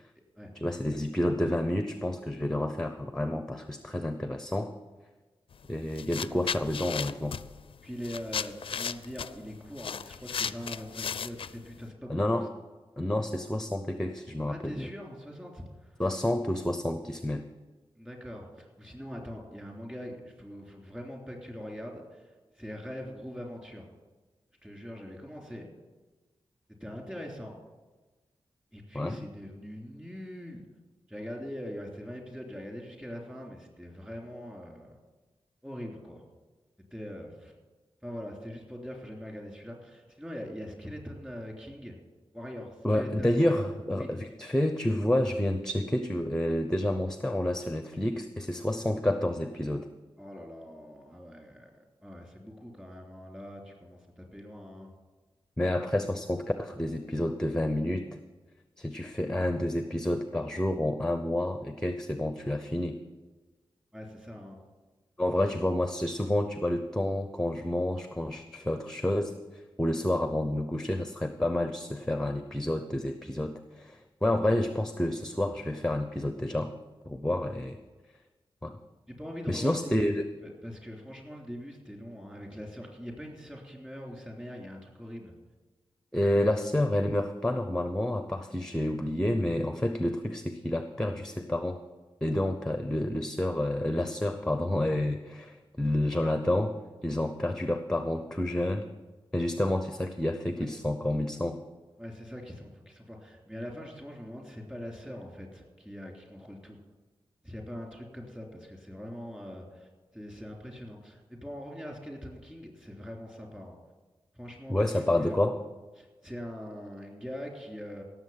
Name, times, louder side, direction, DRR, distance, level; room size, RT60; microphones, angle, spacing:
voice 1, 0.5-4.7 5.7-7.4 12.1-12.5 13.0-14.9 16.0-17.4 28.9-29.2 42.8-49.9 55.6-58.1 58.8-63.0 65.2-76.7 77.1-77.8 78.6-78.8 79.5-80.2 86.1-91.8 92.2-96.8 97.0-98.9 99.3-101.6 114.7-115.6, left 1 dB, 5° left, 8 dB, 0.7 m, -29 dB
sound 1, 5.5-5.7 6.0-11.8, left 7 dB, 70° left, 0.4 m, -35 dB
voice 2, 7.8-12.4 14.5-16.0 18.0-22.3 22.5-23.9 24.6-25.7 26.7-27.6 28.7-30.6 31.1-35.0 35.6-36.2 36.9-37.5 38.0-42.0 42.3-43.7 43.9-44.1 50.2-51.7 52.0-54.9 55.8-55.9 63.9-64.6 79.1-80.1 80.4-85.3 86.3-86.4 100.5-100.7 102.0-106.8 107.4-113.8 114.3-115.5 116.0-118.0, equal, 10° right, 0 dB, 3.2 m, -42 dB
17.5 x 7.3 x 5.7 m, 1.2 s
wide cardioid pair, 100°, 10 cm